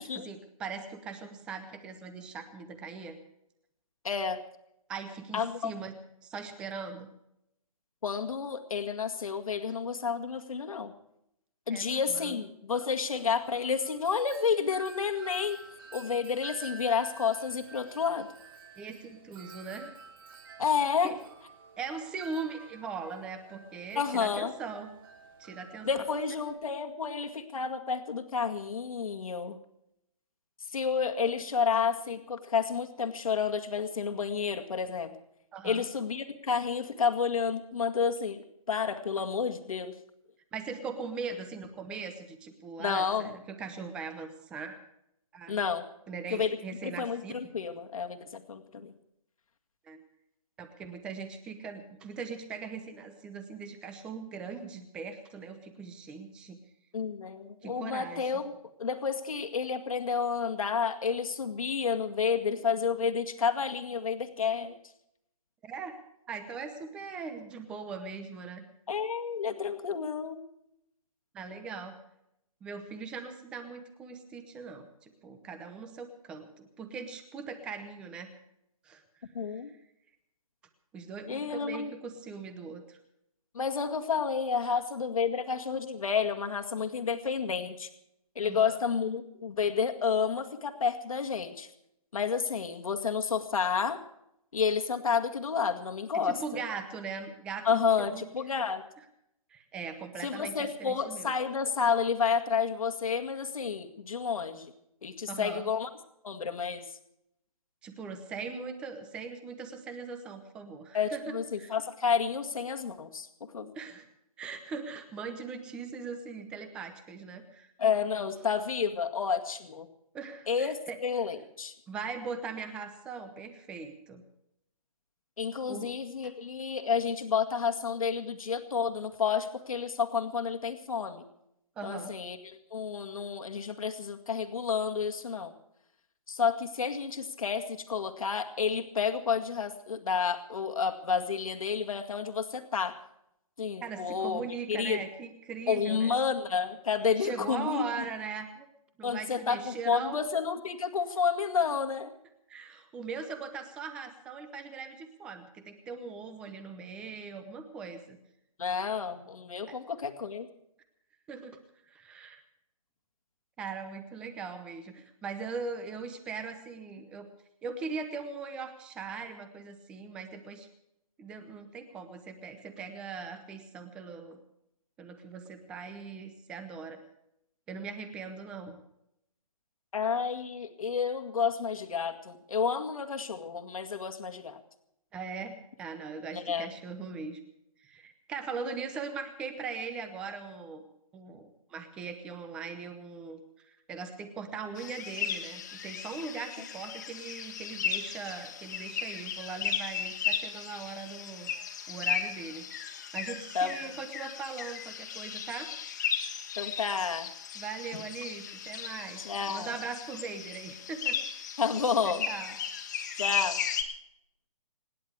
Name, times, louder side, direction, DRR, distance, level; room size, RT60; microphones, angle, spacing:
voice 1, 0.0-3.2 4.9-5.9 6.2-7.1 11.7-12.4 18.8-20.0 21.0-21.2 21.8-25.0 25.4-26.1 35.5-35.9 40.5-44.8 45.3-45.6 46.1-47.3 49.8-50.0 50.6-56.6 57.6-58.3 65.6-66.0 66.3-68.7 71.3-71.9 72.6-78.3 78.8-79.0 79.5-79.6 80.9-83.0 84.7-84.8 88.4-88.8 96.1-98.3 99.5-101.3 105.3-105.7 107.8-111.7 113.7-114.1 114.4-117.7 120.1-121.0 121.9-124.2 125.7-125.9 126.2-126.3 131.8-132.1 143.8-146.2 147.1-148.7 149.0-150.2 152.5-158.2 159.7-159.8 161.3-161.6 161.9-162.4 163.6-167.3 167.6-170.7 171.2-174.4 175.0-177.0 177.7-178.8 185.1-187.4 187.8-190.8 191.1-201.5 201.9-205.7 207.5-211.5 212.0-212.6, right 5 dB, 5° right, 9 dB, 0.8 m, -40 dB
voice 2, 4.0-4.4 5.3-5.7 8.0-10.9 11.7-15.6 15.9-18.3 20.6-21.1 24.0-24.5 25.9-29.6 30.7-35.1 35.6-40.0 42.8-43.3 45.5-45.9 46.3-46.5 46.8-48.9 56.9-58.4 58.8-64.8 68.9-70.4 79.3-79.7 81.3-81.9 83.5-87.9 88.4-91.7 92.1-94.0 94.5-96.3 97.6-98.8 100.2-104.7 105.0-105.9 106.2-106.8 110.9-113.3 113.5-113.7 117.8-119.9 120.5-121.7 125.4-131.3 131.8-135.5 136.3-143.0 143.6-145.0 145.7-147.9 149.0-152.1 158.6-160.5 179.9-184.6 186.3-186.7 203.5-203.9 206.6-207.3 209.2-209.8 211.6-212.3 213.2-213.6, left 6 dB, 65° left, 5 dB, 2.0 m, -30 dB
Wind chime, 13.1-26.5, right 3 dB, 35° right, 3.6 m, -50 dB
sound 1, 194.8-213.8, left 8 dB, 30° left, 1.6 m, -35 dB
26.5 x 10.5 x 4.8 m, 0.79 s
hypercardioid pair, 175°, 19 cm